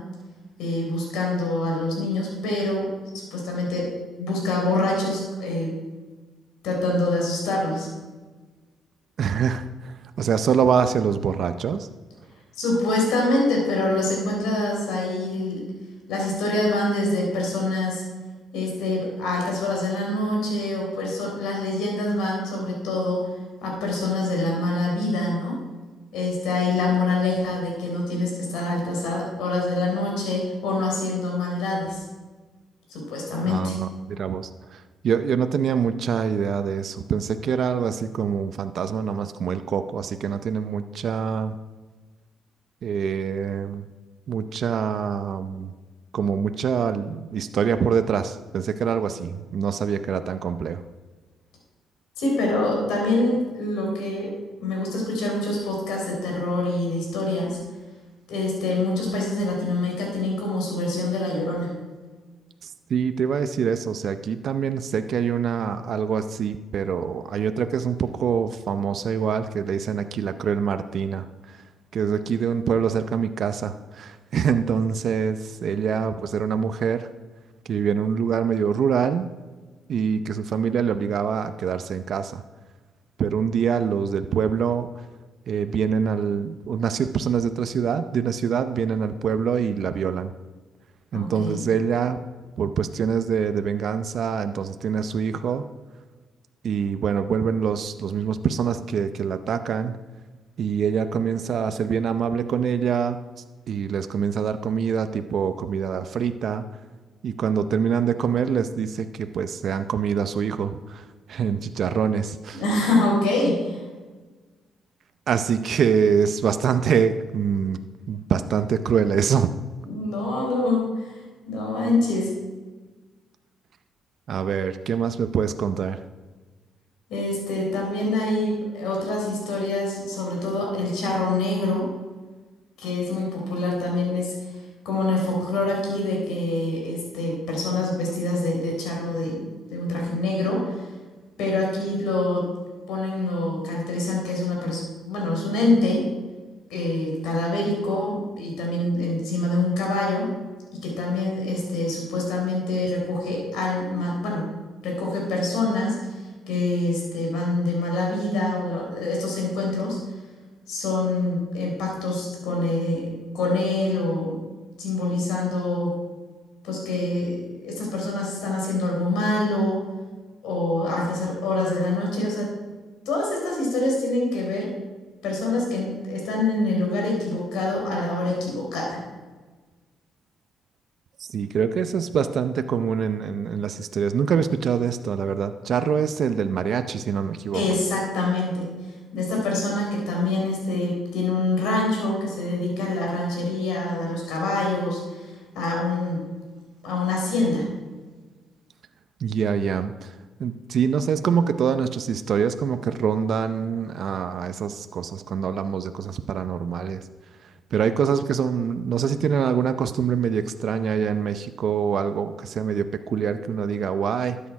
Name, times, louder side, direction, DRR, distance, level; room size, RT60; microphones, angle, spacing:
voice 1, 0.6-2.9 3.1-3.9 4.2-5.7 6.6-7.9 12.6-15.6 16.1-18.0 18.5-23.2 23.6-25.6 26.1-32.0 32.9-33.8 52.2-54.3 54.6-57.6 58.3-61.7 91.1-91.6 112.5-113.8 119.8-121.2 121.5-122.3 127.1-131.9 132.8-134.3 134.8-140.8 141.4-142.4 142.9-146.1 146.7-150.3 150.8-154.4 154.8-156.0 156.5-160.0 160.7-164.4 164.8-165.9 166.6-167.4 167.6-169.8 170.4-172.5 173.1-174.7 175.2-179.0 187.5-188.7 189.1-196.2 196.8-197.6, left 2 dB, 90° left, 0 dB, 4.3 m, -25 dB
voice 2, 9.2-11.9 33.5-41.5 42.8-43.9 44.3-45.7 46.1-50.8 62.6-71.6 71.9-77.1 77.7-79.3 79.9-82.4 83.2-84.9 85.5-90.3 91.1-92.2 92.6-95.7 96.6-100.0 100.6-103.2 103.7-106.7 107.2-112.6 115.3-117.8 118.1-119.5 124.3-126.0 181.2-187.6 199.2-200.1 200.4-207.0 207.7-214.4, right 7 dB, 60° right, 9 dB, 0.6 m, -25 dB
13.0 x 8.5 x 4.8 m, 1.3 s
cardioid pair, 90°, 0 cm